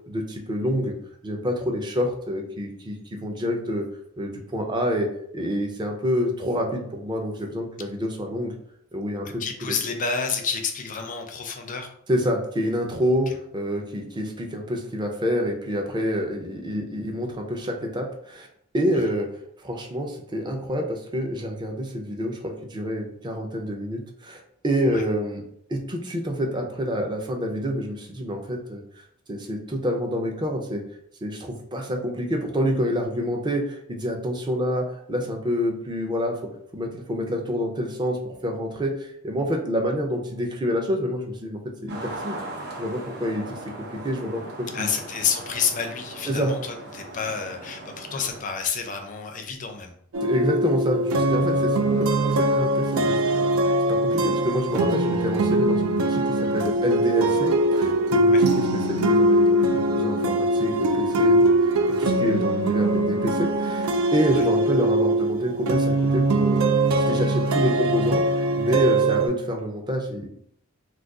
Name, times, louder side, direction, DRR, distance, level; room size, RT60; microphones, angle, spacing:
voice 1, 0.1-0.9 1.2-3.9 4.2-8.5 8.9-9.8 12.1-18.5 18.7-19.3 19.6-25.4 25.7-30.8 31.2-36.4 36.7-42.4 42.8-44.9 46.3-46.5 50.2-61.7 62.0-70.3, equal, 20° right, 2 dB, 0.5 m, -27 dB
voice 2, 9.4-11.9 24.9-25.0 44.7-49.9 58.2-58.4 64.4-64.5, left 6 dB, 40° left, 5 dB, 0.4 m, -29 dB
sound 1, 41.9-48.4, right 2 dB, 55° right, 0.7 m, -38 dB
sound 2, 50.1-69.3, right 1 dB, 85° right, 0.4 m, -22 dB
2.4 x 2.2 x 3.6 m, 0.71 s
head